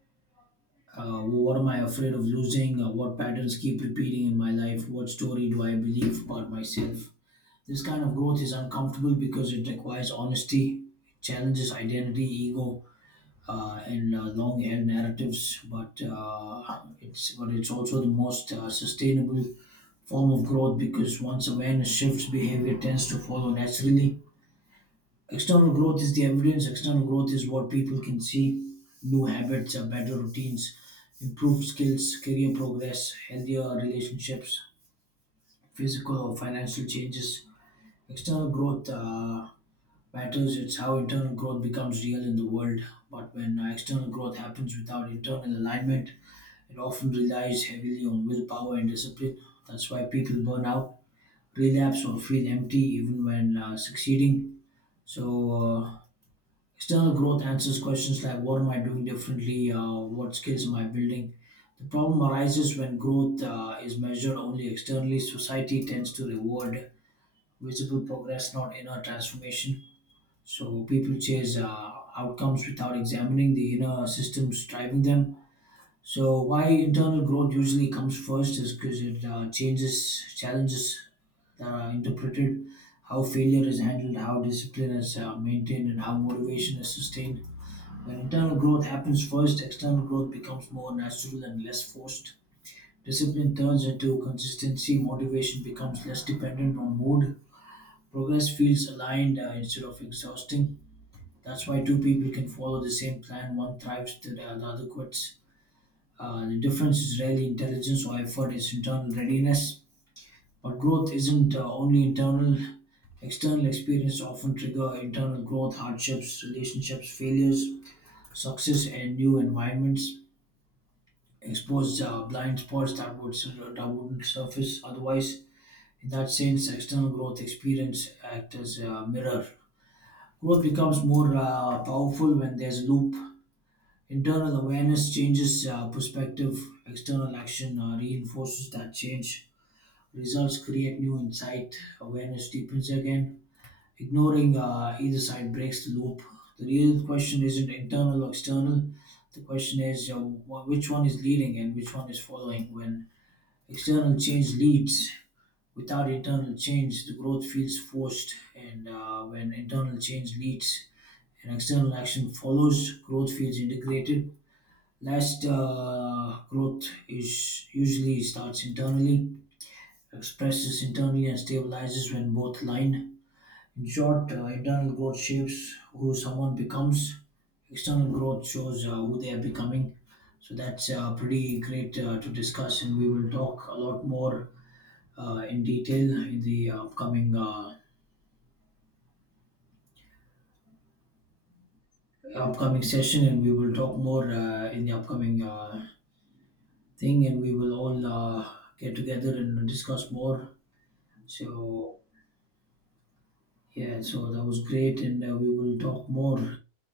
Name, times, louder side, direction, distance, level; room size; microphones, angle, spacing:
voice 1, 0.9-7.1 7.7-10.9 11.2-24.2 25.3-34.7 35.7-39.5 40.1-51.0 51.5-54.6 55.1-56.0 56.8-66.9 67.6-69.9 70.5-75.4 75.7-81.1 81.6-92.3 92.6-100.7 101.4-105.3 106.2-109.8 110.1-110.4 110.6-112.8 113.2-120.2 121.4-129.5 130.0-133.4 134.1-139.4 139.8-143.4 143.6-153.0 153.7-155.2 155.8-164.3 165.0-177.2 177.7-184.5 184.7-187.8 192.2-195.9 197.0-200.5 201.3-201.9 203.7-206.6, right 1 dB, ahead, 1.1 m, -28 dB
4.5 x 3.0 x 3.5 m
omnidirectional pair, 2.4 m